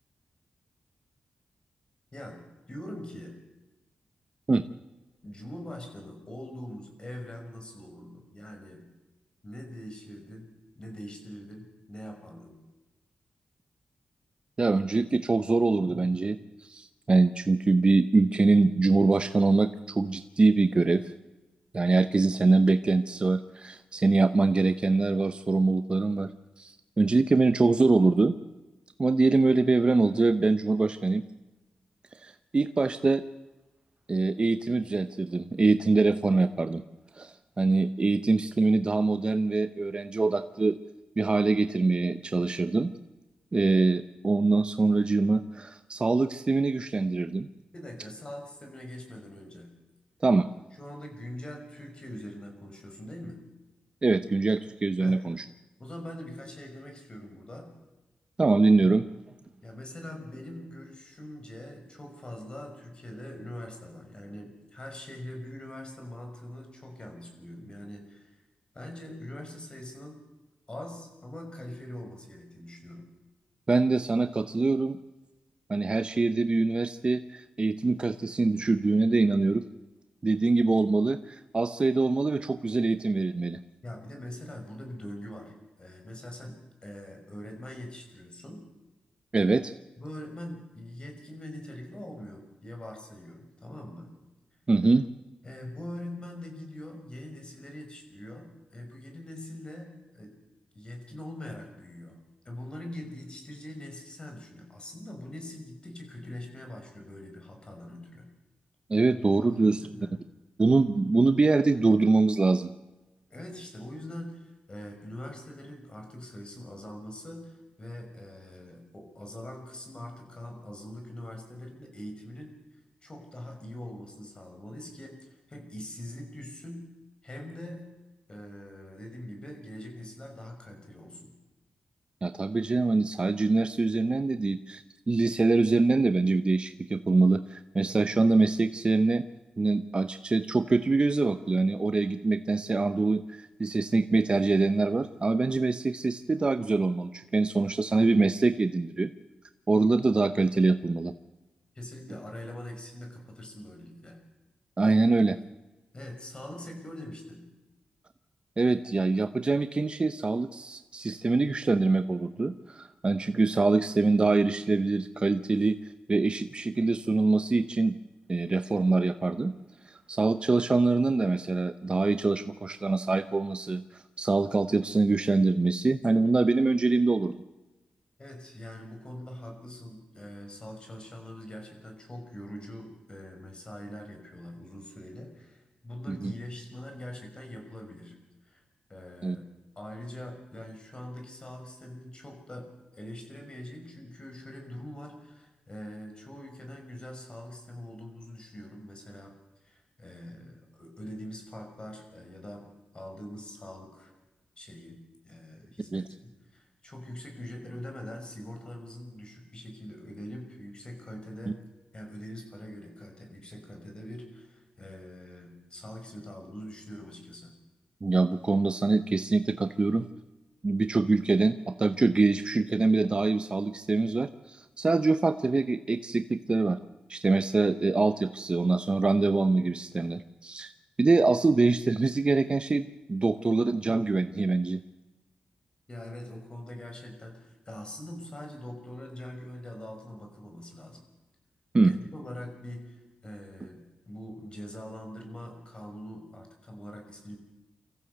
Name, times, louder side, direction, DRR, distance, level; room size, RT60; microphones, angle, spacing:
voice 1, 2.1-3.4 5.2-8.8 9.4-12.6 47.7-49.7 50.8-53.4 55.0-55.2 55.8-57.7 58.8-58.9 59.6-68.4 68.7-70.2 70.7-73.0 83.8-88.6 90.0-94.1 95.4-100.3 100.7-102.2 102.4-108.3 109.4-110.1 113.3-122.5 123.0-126.9 127.2-127.9 128.3-131.3 151.8-154.2 155.9-157.5 178.2-188.1 188.4-188.6 188.9-189.5 189.8-199.4 199.6-202.7 202.9-204.1 204.6-211.6 211.9-217.5 235.9-241.1 241.8-247.4, left 1 dB, 30° left, 4 dB, 5.8 m, -43 dB
voice 2, 14.6-21.1 21.7-26.3 26.6-28.3 29.0-31.2 32.1-33.2 34.1-36.8 37.1-40.8 41.2-42.9 43.5-47.5 50.2-50.5 54.0-55.4 58.4-59.1 73.7-75.0 75.7-79.6 80.2-83.6 89.3-89.7 94.7-95.1 108.9-109.8 110.6-112.7 132.2-139.2 139.6-149.1 149.7-151.1 154.8-155.4 158.6-165.8 166.1-167.9 168.3-169.5 169.9-177.4 186.1-186.3 189.2-189.4 205.9-206.0 218.0-220.1 220.6-226.8 227.1-230.7 231.0-234.8 241.7-241.9, right 3 dB, 35° right, 9 dB, 0.8 m, -24 dB
24.5 x 14.5 x 8.0 m, 1.1 s
cardioid pair, 75°, 3 cm